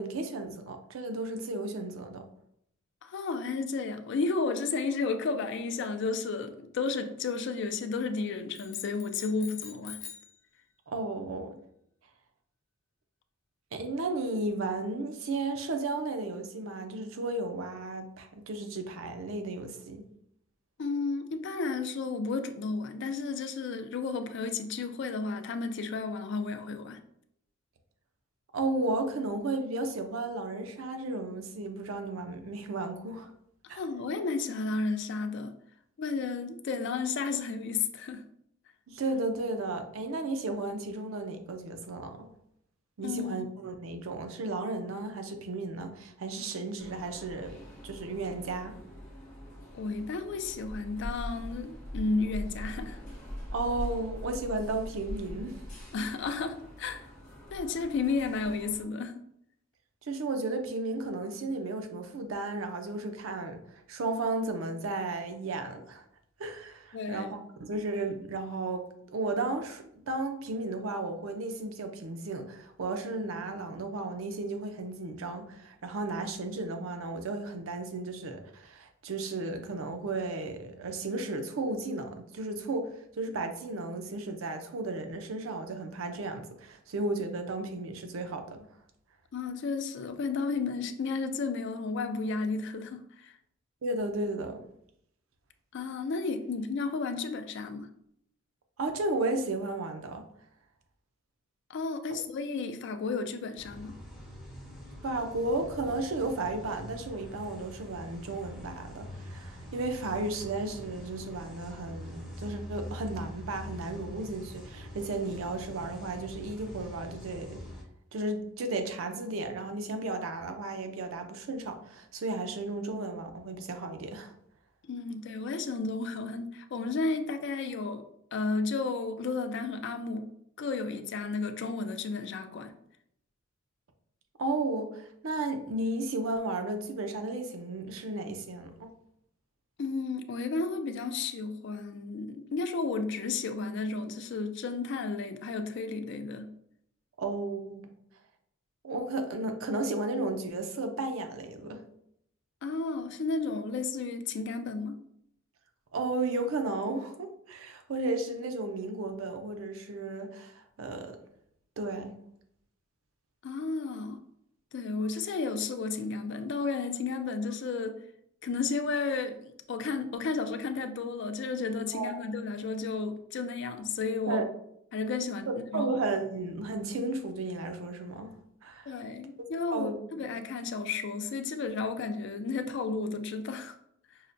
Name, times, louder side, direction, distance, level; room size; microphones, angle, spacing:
voice 1, 0.0-2.3 10.9-11.5 13.7-20.0 28.5-33.3 33.7-33.8 38.9-42.3 43.0-47.6 47.8-48.8 53.5-55.6 60.1-63.6 63.9-66.0 66.4-68.8 69.1-82.9 83.2-88.7 93.8-94.6 98.8-100.3 102.1-102.2 105.0-117.6 118.1-124.3 134.4-138.9 147.2-147.9 148.8-151.8 155.9-161.2 161.8-162.2 171.9-172.2 174.3-174.4 175.7-178.3 178.6-178.9 179.7-180.0, right 2 dB, 80° right, 0.5 m, -34 dB
voice 2, 3.0-10.0 20.8-27.0 33.7-35.5 36.0-38.2 43.0-43.4 49.7-53.0 55.9-57.1 57.5-59.2 66.9-67.3 89.3-93.3 95.7-97.9 101.7-104.0 124.9-128.0 128.3-130.3 130.6-132.7 139.8-146.5 152.6-155.0 163.4-164.2 164.7-168.0 168.4-174.4 174.9-175.9 178.9-183.7, left 4 dB, 60° left, 0.4 m, -33 dB
sound 1, 8.5-10.4, left 8 dB, 90° left, 0.7 m, -45 dB
sound 2, 46.8-58.8, equal, 40° left, 0.8 m, -42 dB
sound 3, 103.6-117.8, left 1 dB, ahead, 1.0 m, -44 dB
5.5 x 2.1 x 2.6 m
head